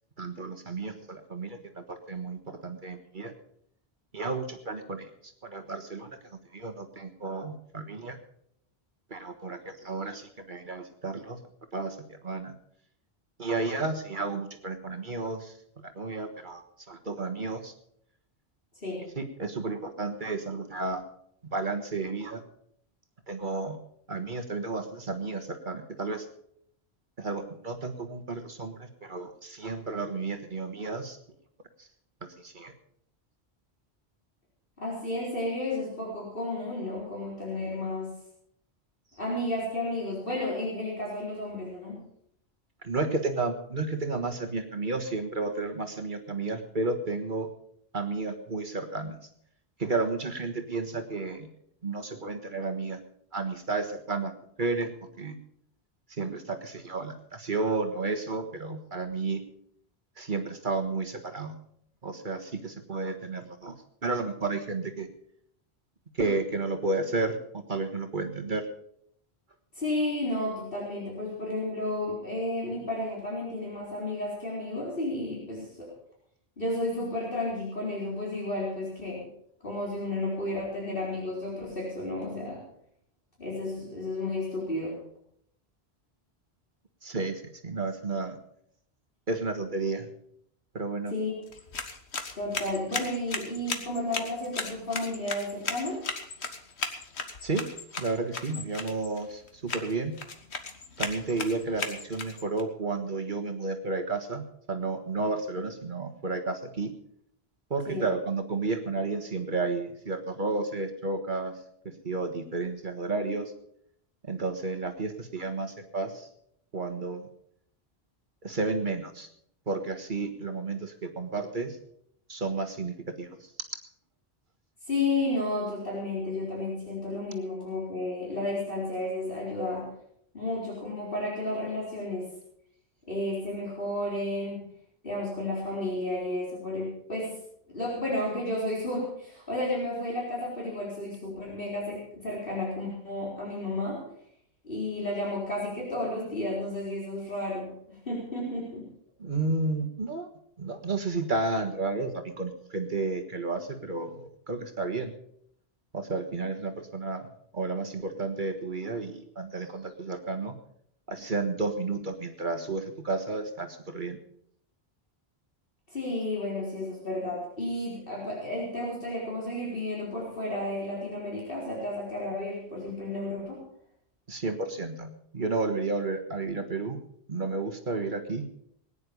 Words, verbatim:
tanto los amigos como la familia tienen una parte muy importante de mi vida y hago muchos planes con ellos. Bueno, en Barcelona, que es donde vivo, no tengo familia, pero por ejemplo ahora sí que me vine a visitarlos, a mis papás, a mi hermana. Y allá sí hago muchos planes con amigos, con la novia, pero sobre todo con amigos. Y Sí, sí, es súper importante, es algo que da balance de vida. Tengo amigas, también tengo bastantes amigas cercanas, que tal vez es algo no tan común para los hombres, pero siempre a lo largo de mi vida he tenido amigas y pues así sigue. así en serio, eso es poco común, ¿no? Como tener más amigas que amigos. Bueno, en, en el caso de los hombres, ¿no? No es que tenga, no es que tenga más amigas que amigos, siempre voy a tener más amigos que amigas, pero tengo amigas muy cercanas. Que claro, mucha gente piensa que no se pueden tener amigas, amistades cercanas mujeres, porque siempre está, qué sé yo, la tentación o eso, pero para mí siempre estaba muy separado. O sea, sí que se puede tener los dos. Pero a lo mejor hay gente que, que, que no lo puede hacer o tal vez no lo puede entender. Sí, no, totalmente. Pues, por ejemplo, eh, mi pareja también tiene más amigas que amigos y pues yo soy súper tranqui con eso, pues igual, pues que como si uno no pudiera tener amigos de otro sexo, ¿no? O sea, eso es, eso es muy estúpido. Sí, sí, sí, no, es una, es una tontería. Pero bueno. Sí, total. Bueno, ¿y, y cómo es la relación con tu familia cercana? Sí, la verdad que sí, nos llevamos súper bien. También te diría que la relación mejoró cuando yo me mudé fuera de casa, o sea, no, no a Barcelona, sino fuera de casa aquí. Porque claro, Sí, cuando convives con alguien siempre hay ciertos roces, chocas, qué sé yo, diferencias de horarios. Entonces la fiesta se llama más en paz cuando se ven menos, porque así los momentos que compartes son más significativos. sí, no, totalmente. Yo también siento lo mismo, como que la distancia a veces ayuda mucho como para que las relaciones eh, se mejoren, digamos, con la familia y eso. Por el- pues, lo, bueno, aunque yo soy su, o sea, yo me fui de la casa, pero igual soy súper mega ce- cercana como a mi mamá y la llamo casi que todos los días, no sé si eso es raro. Mm, no, no, no sé si tan raro, también conozco gente que lo hace, pero creo que está bien. O sea, al final es una persona o la más importante de tu vida y mantener contacto cercano, así sean dos minutos mientras subes a tu casa, está súper bien. Sí, bueno, sí, eso es verdad. ¿Y ah, eh, te gustaría como seguir viviendo por fuera de Latinoamérica? O sea, ¿te vas a quedar a vivir por siempre en Europa? Cien por ciento. Yo no volvería a volver a vivir a Perú, no me gusta vivir aquí,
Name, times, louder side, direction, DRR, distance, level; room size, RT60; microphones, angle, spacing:
voice 1, 0.2-3.3 4.1-5.1 5.4-6.2 6.5-8.2 9.1-11.4 11.7-12.5 13.4-15.5 15.9-16.6 16.9-17.7 19.2-21.0 21.5-22.4 23.3-23.8 24.1-26.3 27.2-31.2 31.8-31.9 32.4-32.7 42.8-47.5 47.9-49.2 49.8-51.5 51.8-53.0 53.3-54.3 54.6-54.9 55.2-55.3 56.2-59.4 60.2-61.5 62.0-63.7 64.0-65.1 66.2-68.7 87.0-88.4 89.3-90.1 90.7-91.1 97.4-97.6 98.0-100.1 101.0-106.9 107.7-111.6 112.0-113.5 114.3-116.3 116.7-117.3 118.4-119.3 119.7-121.8 122.3-123.3 149.2-150.3 150.6-155.1 155.9-157.3 157.5-160.5 161.1-164.2 174.3-177.0 177.3-178.5, right 3 dB, 50° right, 5 dB, 1.6 m, -32 dB
voice 2, 34.8-38.1 39.2-42.0 69.7-75.9 76.6-79.2 79.6-82.6 83.4-85.0 91.1-91.3 92.3-96.0 107.9-108.1 124.8-129.9 130.3-132.3 133.1-134.6 135.0-137.4 137.7-144.0 144.6-148.9 165.9-173.6, left 1 dB, 60° left, -5 dB, 4.5 m, -32 dB
sound 1, 91.4-102.6, left 4 dB, 85° left, 1.7 m, -37 dB
20.0 x 10.0 x 5.4 m, 0.70 s
omnidirectional pair, 1.1 m